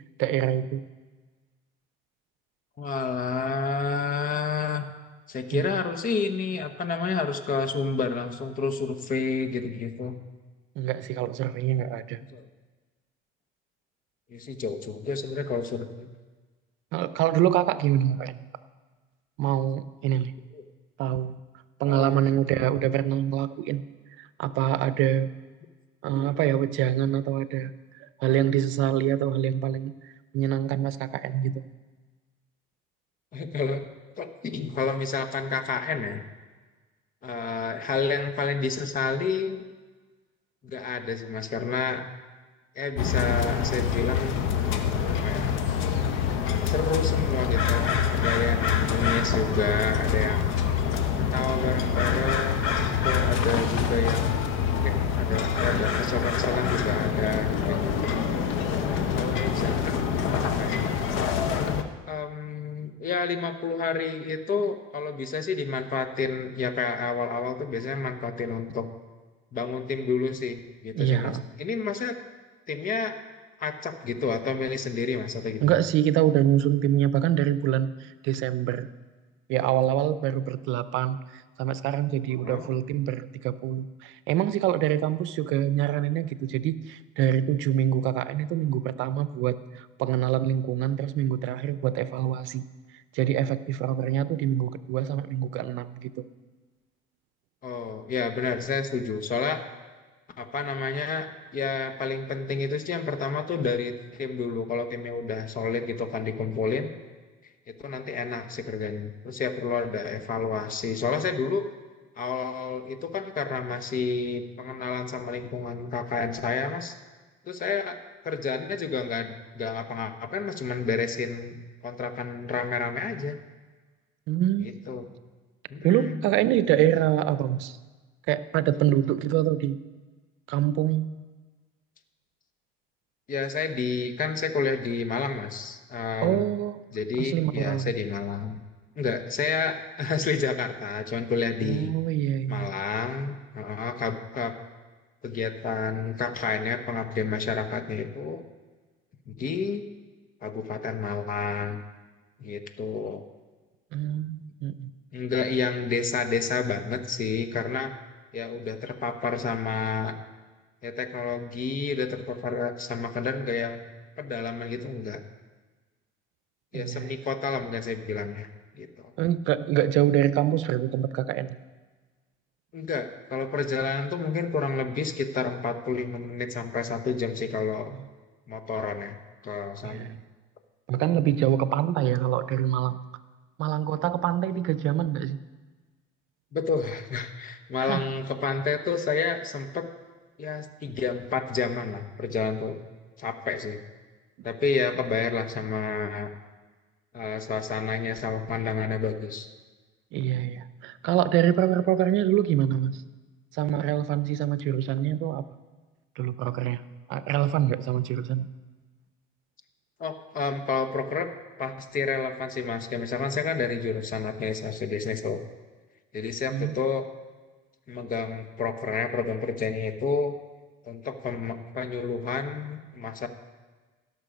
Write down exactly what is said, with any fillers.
daerah itu. Walah, saya kira Hmm. harus ini, apa namanya, harus ke Sumber langsung terus survei gitu-gitu. Enggak sih, kalau surveinya nggak ada. Ya sih jauh juga sebenarnya kalau survei. Nah, kalau dulu kakak gimana Pak? Mau ini nih, tahu pengalaman yang udah udah pernah ngelakuin, apa ada uh, apa ya wejangan atau ada hal yang disesali atau hal yang paling menyenangkan pas K K N gitu? Kalau kalau misalkan K K N ya, eh, hal yang paling disesali nggak ada sih Mas, karena ya bisa saya bilang apa ya, seru semua gitu. Ada yang nangis juga, ada yang ketawa bareng-bareng, ada juga yang eh, ada ada kesokan-sokan juga ada gitu. Em, ya lima puluh hari itu kalau bisa sih dimanfaatin, ya kayak awal-awal tuh biasanya manfaatin untuk bangun tim dulu sih gitu sih Iya, Mas. Ini Masnya timnya acak gitu atau milih sendiri Mas atau gimana? enggak sih, kita udah nyusun timnya bahkan dari bulan Desember. Ya awal-awal baru berdelapan, sampai sekarang jadi udah full tim bertiga puluh. Emang sih kalau dari kampus juga nyaraninnya gitu. Jadi dari tujuh minggu K K N itu minggu pertama buat pengenalan lingkungan, terus minggu terakhir buat evaluasi. Jadi efektif rokernya tuh di minggu kedua sampai minggu keenam gitu. Oh ya benar, saya setuju. Soalnya apa namanya, ya paling penting itu sih yang pertama tuh dari tim dulu. Kalau timnya udah solid gitu kan dikumpulin, itu nanti enak sih kerjanya. Terus ya perlu ada evaluasi. Soalnya saya dulu awal itu kan karena masih pengenalan sama lingkungan K K N saya Mas. Terus saya kerjaannya juga nggak nggak ngapa-ngapain Mas, cuman beresin kontrakan rame-rame aja. Hmm. Gitu. Dulu K K N di daerah apa Mas? Kayak padat penduduk gitu atau di kampung? Ya saya di kan saya kuliah di Malang Mas. Um, oh, jadi ya saya di Malang. Enggak, saya asli Jakarta, cuman kuliah di oh, iya, iya. Malang. Uh, kegiatan K K N-nya, pengabdian masyarakatnya itu di Kabupaten Malang gitu. Hmm. Enggak yang desa-desa banget sih, karena ya udah terpapar sama ya teknologi, udah terpapar sama kadang enggak yang pedalaman gitu, enggak. Ya semi kota lah mungkin saya bilangnya gitu. Enggak, enggak jauh dari kampus berarti tempat K K N? Enggak, kalau perjalanan tuh mungkin kurang lebih sekitar empat puluh lima menit sampai satu jam sih kalau motoran ya ke sana. Bahkan lebih jauh ke pantai ya kalau dari Malang. Malang kota ke pantai tiga jaman enggak sih? Betul. Malang ke pantai tuh saya sempet ya tiga empat jaman lah perjalanan tuh, capek sih. Tapi ya kebayar lah sama uh, suasananya, sama pandangannya bagus. Iya iya. Kalau dari proker-prokernya dulu gimana Mas? Sama relevansi sama jurusannya itu apa? Dulu prokernya relevan nggak sama jurusan? Oh, um, kalau proker pasti relevan sih Mas. Kayak misalkan saya kan dari jurusan administrasi bisnis tuh. Jadi saya waktu itu megang prokernya, program kerjanya itu untuk penyuluhan masa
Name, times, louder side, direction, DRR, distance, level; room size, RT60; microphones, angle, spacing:
voice 1, 0.2-0.8 5.5-5.7 10.8-12.2 16.9-18.5 19.4-20.3 21.0-21.4 21.8-23.8 24.2-25.4 26.0-27.7 28.0-29.9 30.3-31.6 70.9-71.4 75.6-78.9 79.5-92.7 93.1-96.2 124.3-124.8 125.8-127.8 128.3-129.8 130.5-131.1 136.2-136.8 137.2-137.9 141.6-142.7 153.9-154.9 166.7-167.2 169.2-171.6 179.8-180.2 180.9-183.0 183.6-185.4 187.8-188.1 200.1-203.0 203.5-205.4 206.2-206.8 207.1-208.5 216.5-216.8, right 12 dB, 75° right, 16 dB, 0.5 m, -25 dB
voice 2, 2.8-4.8 5.3-10.2 12.2-12.5 14.3-16.1 20.5-20.6 21.9-22.2 33.3-33.9 34.2-36.2 37.2-39.6 40.6-42.1 42.8-45.5 46.6-50.5 51.3-58.2 59.1-60.9 62.1-68.9 69.5-72.2 72.7-73.1 73.6-75.7 82.4-82.7 97.6-99.6 100.4-101.3 101.5-106.9 107.8-111.6 112.2-116.9 117.4-118.0 118.2-121.6 121.8-123.4 124.6-125.1 125.7-126.3 133.3-136.4 136.9-138.6 139.0-141.9 142.5-144.5 145.2-148.4 149.3-149.9 150.4-151.9 152.4-153.2 155.1-157.9 158.3-160.1 160.8-163.8 164.2-165.2 166.7-168.5 168.7-169.1 172.7-177.9 178.5-179.2 179.4-180.1 186.5-189.8 190.4-192.8 193.2-193.8 194.4-196.3 197.1-199.5 210.0-211.3 211.6-215.4 216.1-217.0 217.9-220.3 220.9-223.3, left 5 dB, 45° left, 9 dB, 1.0 m, -30 dB
sound 1, 43.0-61.8, left 7 dB, 75° left, 0.9 m, -25 dB
16.5 x 6.4 x 5.1 m, 1.3 s
cardioid pair, 95°, 20 cm